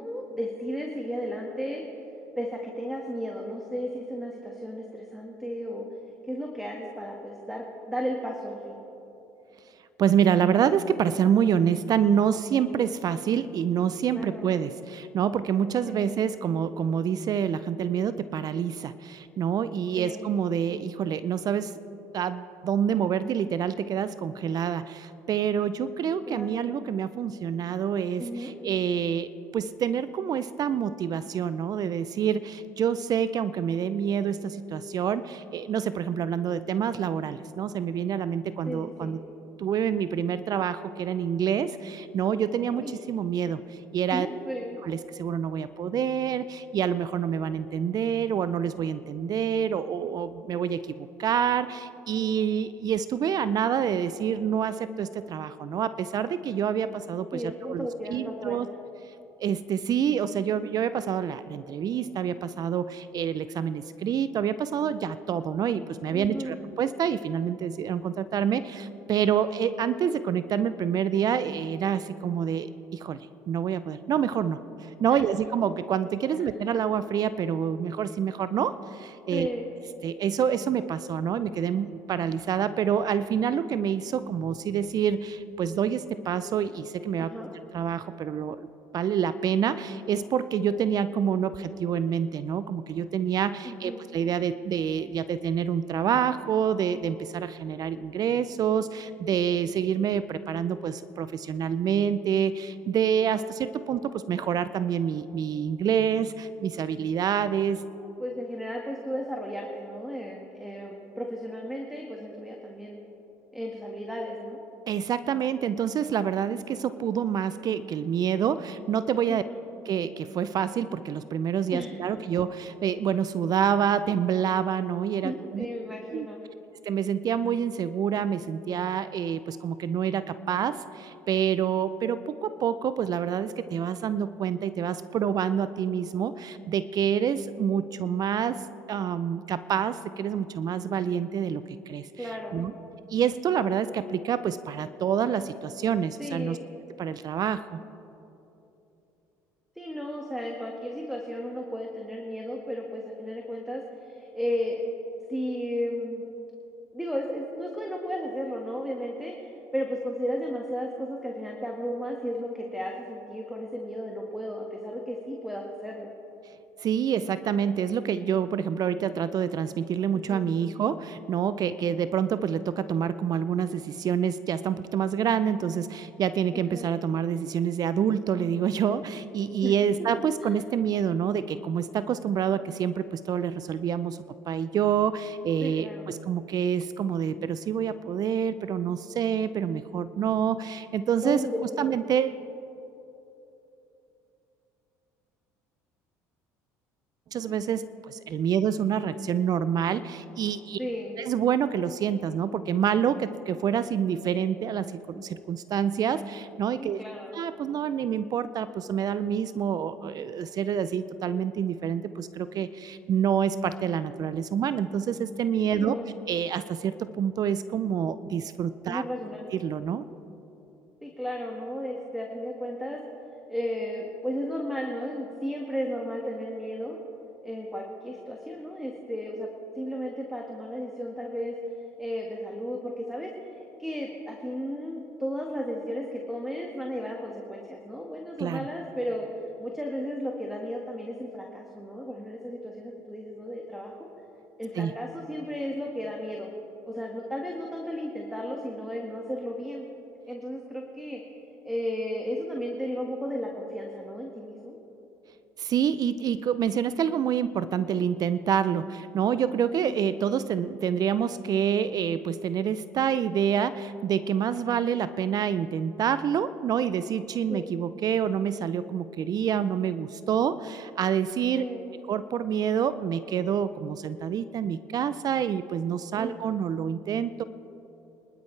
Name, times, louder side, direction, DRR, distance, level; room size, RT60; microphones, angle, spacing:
voice 1, 0.0-1.8 2.4-5.9 6.3-8.8 14.1-14.6 15.9-16.3 20.0-20.3 26.3-26.8 28.2-28.5 38.7-39.2 42.7-42.9 44.1-44.8 57.3-58.7 66.1-66.6 75.1-75.2 76.4-76.5 79.3-79.7 87.2-87.6 93.6-94.0 107.9-113.0 113.5-114.6 119.3-119.6 121.7-122.2 125.2-126.4 142.2-142.6 146.2-146.6 149.8-154.8 155.3-156.3 156.9-166.1 170.1-170.5 176.5-176.9 179.6-179.8 180.5-180.6 185.6-186.1 191.2-192.0 200.8-201.2 206.8-207.4 215.7-216.1 218.9-219.5 221.0-223.0 223.5-227.0 227.4-229.5 229.8-231.6 232.0-233.3 233.8-239.3 239.6-244.1 244.6-246.5 246.9-249.8 250.3-251.2 251.6-254.8 259.8-260.0 267.5-267.7 271.5-271.9 276.1-276.4, equal, 5° right, 0 dB, 1.7 m, -34 dB
voice 2, 10.0-21.8 22.1-39.2 39.6-43.6 43.9-44.3 44.8-58.7 59.4-74.6 75.0-79.5 80.0-87.3 87.7-107.8 114.9-119.4 119.8-125.7 126.1-126.3 126.8-142.7 143.1-146.6 147.0-147.8 166.8-184.2 184.5-191.4 191.8-192.4 197.3-200.8 201.2-207.0 207.3-216.0 216.3-219.0 219.5-220.1 238.4-238.7 244.8-244.9 255.6-271.6 272.1-277.4, right 8 dB, 50° right, 14 dB, 0.5 m, -27 dB
25.5 x 12.0 x 3.3 m, 3.0 s
hypercardioid pair, 70°, 8 cm